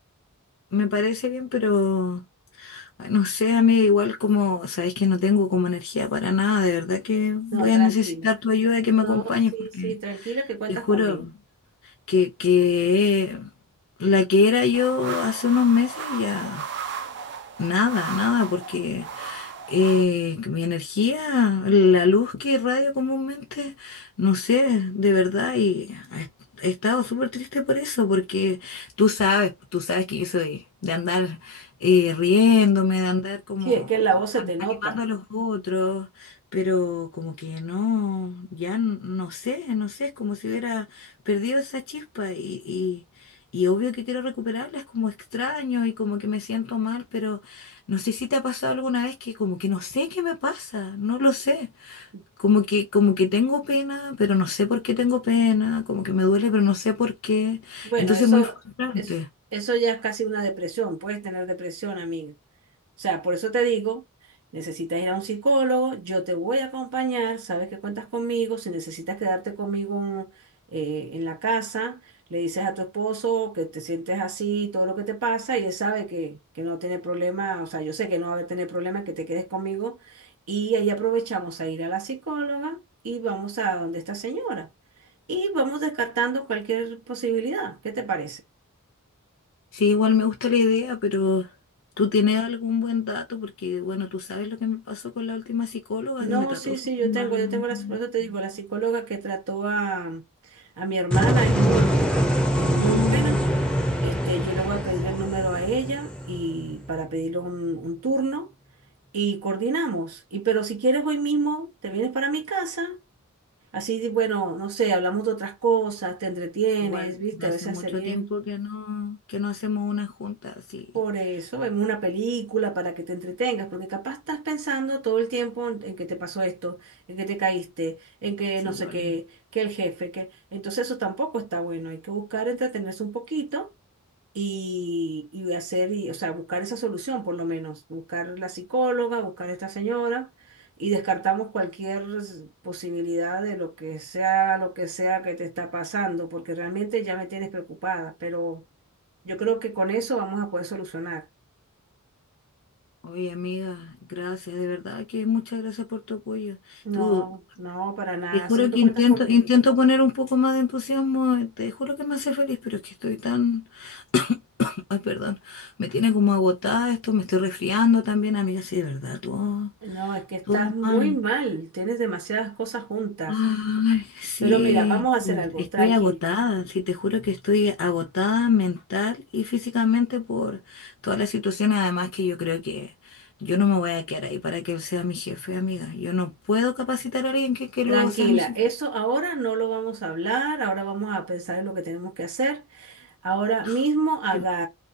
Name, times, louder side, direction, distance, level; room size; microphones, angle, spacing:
voice 1, 0.7-2.2 2.6-9.9 10.2-10.4 10.7-11.3 12.1-13.5 14.0-16.7 17.6-26.3 26.6-33.8 34.8-52.1 52.4-58.5 58.8-59.3 89.7-91.5 92.0-96.8 97.0-98.3 102.8-103.4 116.8-117.1 117.4-120.8 128.7-129.1 153.0-157.2 158.3-169.7 170.0-170.1 170.5-171.2 173.3-175.4 175.8-188.4 193.6-193.7 194.3-194.7, left 5 dB, 65° left, 0.5 m, -24 dB
voice 2, 7.5-8.3 9.0-9.2 9.5-11.3 33.6-35.0 52.1-52.2 57.8-58.5 58.9-59.1 59.5-62.3 63.0-64.0 64.5-70.3 70.7-72.0 72.3-82.8 83.0-84.7 85.3-88.4 96.2-100.2 100.5-102.3 102.6-103.4 104.0-108.5 109.1-113.0 113.7-118.3 120.9-129.3 129.5-133.7 134.3-140.3 140.8-148.6 149.2-151.2 156.8-158.8 159.1-159.5 169.8-173.4 174.4-176.2 187.9-194.7, right 4 dB, 80° right, 0.8 m, -27 dB
sound 1, 14.7-20.0, right 7 dB, 55° right, 0.5 m, -35 dB
sound 2, 101.1-107.0, equal, 5° left, 0.5 m, -23 dB
2.6 x 2.3 x 2.5 m
head